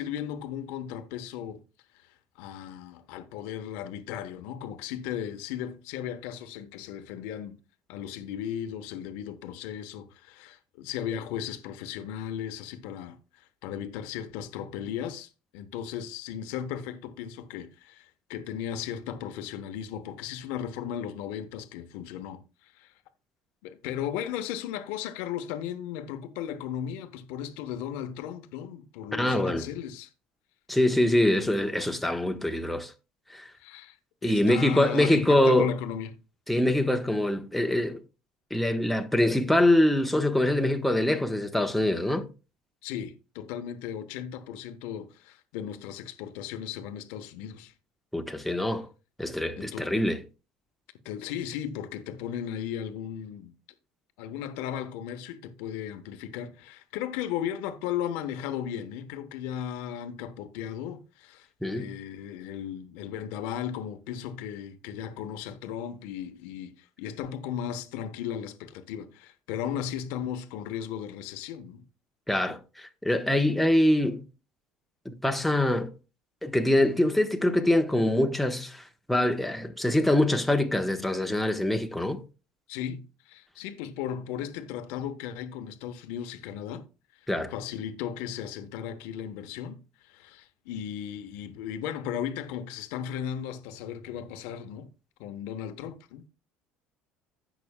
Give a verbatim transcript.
sirviendo como un contrapeso a, al poder arbitrario, ¿no? Como que sí, te, sí, de, sí había casos en que se defendían a los individuos, el debido proceso, sí había jueces profesionales, así para, para evitar ciertas tropelías. Entonces, sin ser perfecto, pienso que, que tenía cierto profesionalismo, porque sí es una reforma en los noventas que funcionó. Pero bueno, esa es una cosa, Carlos. También me preocupa la economía, pues por esto de Donald Trump, ¿no? Por los Ah, bueno. aranceles. Sí, sí, sí, eso, eso está muy peligroso. Y México, Está impactando la México, economía. sí, México es como el, el- el- la, la principal socio comercial de México de lejos es Estados Unidos, ¿no? Sí, totalmente. Ochenta por ciento de nuestras exportaciones se van a Estados Unidos. Pucha, sí, no, es, tre- es Entonces, terrible. te- sí, sí, porque te ponen ahí algún, alguna traba al comercio y te puede amplificar. Creo que el gobierno actual lo ha manejado bien, ¿eh? Creo que ya han capoteado ¿Mm? eh, el, el vendaval, como pienso que, que ya conoce a Trump y, y- y está un poco más tranquila la expectativa, pero aún así estamos con riesgo de recesión, ¿no? Claro. Pero Hay, hay, pasa que tienen, ti- ustedes creo que tienen como muchas, fáb- eh, se sientan muchas fábricas de transnacionales en México, ¿no? Sí, sí, pues por, por este tratado que hay con Estados Unidos y Canadá, Claro. facilitó que se asentara aquí la inversión. Y, y- y bueno, pero ahorita como que se están frenando hasta saber qué va a pasar, ¿no? Con Donald Trump, ¿no?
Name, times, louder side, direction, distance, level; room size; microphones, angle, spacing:
voice 1, 0.0-1.6 1.9-7.5 7.9-22.9 23.6-30.1 33.6-34.0 34.2-36.2 42.8-47.7 48.6-48.7 49.5-50.0 51.0-53.5 54.2-71.8 82.7-86.9 87.2-94.9 95.2-96.2, left 9 dB, 85° left, 1.0 m, -36 dB
voice 2, 29.1-29.7 30.7-32.9 33.3-33.5 34.2-35.7 36.5-38.0 38.5-42.3 48.1-48.9 49.2-50.2 61.6-61.9 72.3-74.2 75.0-75.9 76.4-82.2 87.3-87.5, left 1 dB, ahead, 1.0 m, -24 dB
15.5 x 6.0 x 2.2 m
cardioid pair, 135°, 4 cm